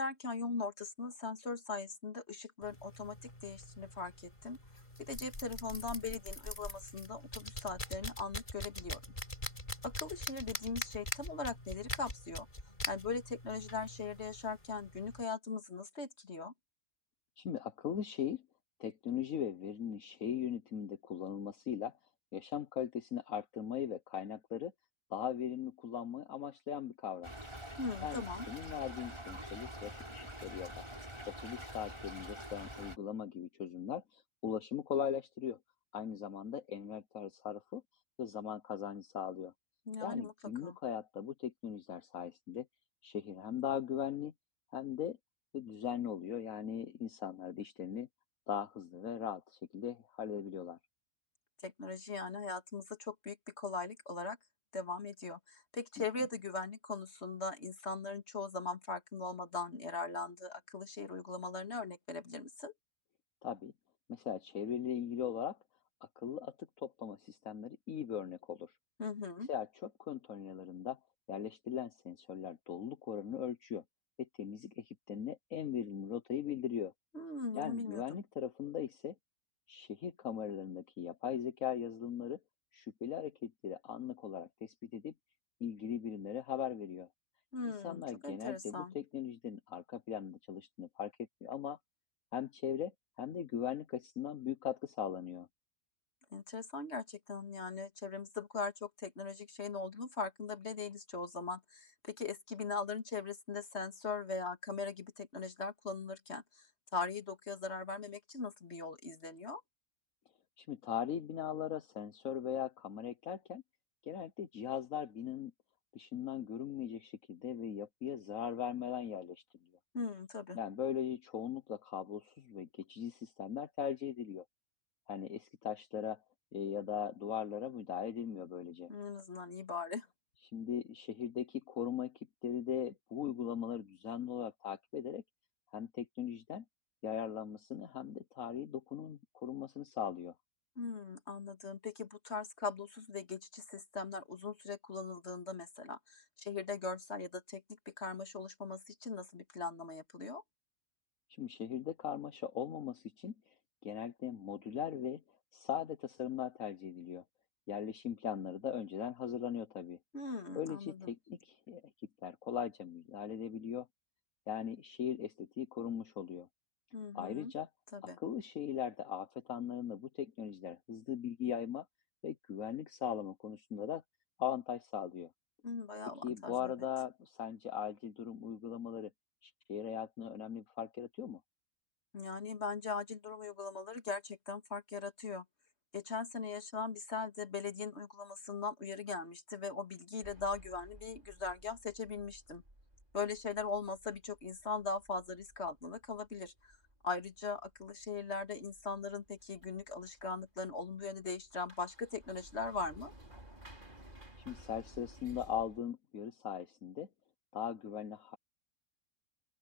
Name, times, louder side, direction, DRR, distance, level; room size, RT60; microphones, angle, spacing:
voice 1, 0.0-4.6 5.0-9.0 9.8-12.5 12.9-16.5 27.8-28.5 39.9-40.3 40.6-40.8 51.6-54.4 54.7-62.7 69.0-69.5 77.1-78.2 87.5-88.9 96.3-106.6 106.9-109.6 119.9-120.6 128.9-130.1 140.8-150.4 160.1-161.1 166.9-167.5 167.9-168.2 175.6-176.7 182.1-185.4 185.9-192.6 193.1-196.8 197.0-203.1, left 4 dB, 50° left, 2.5 m, -40 dB
sound 1, 2.6-15.2, left 1 dB, 35° left, 5.2 m, -44 dB
voice 2, 17.4-18.4 18.8-21.9 22.3-24.7 25.1-27.3 28.0-30.8 31.3-35.6 35.9-37.8 38.2-39.5 40.0-42.7 43.0-44.3 44.7-45.2 45.5-48.1 48.5-50.8 63.4-63.7 64.1-65.6 66.2-68.7 69.5-71.0 71.3-73.8 74.2-76.9 77.5-79.1 79.7-82.4 82.7-85.1 85.6-87.1 87.8-91.1 91.4-91.8 92.3-92.9 93.2-95.5 110.6-113.6 114.0-115.5 115.9-119.4 120.5-124.4 125.1-126.2 126.5-128.9 130.5-135.2 135.7-136.6 137.0-140.3 151.4-153.3 153.8-155.2 155.5-157.2 157.7-160.0 160.5-161.8 162.2-163.9 164.5-166.5 167.1-167.7 168.0-171.9 172.2-174.0 174.4-175.3 176.2-179.1 179.4-181.4 204.5-207.1 207.5-208.4, left 9 dB, 70° left, 1.4 m, -39 dB
Stream / Trickle dribble, 27.2-33.0, equal, 20° right, 7.6 m, -46 dB
sound 2, 190.2-205.8, right 1 dB, 35° right, 5.7 m, -58 dB
open air
omnidirectional pair, 1.5 m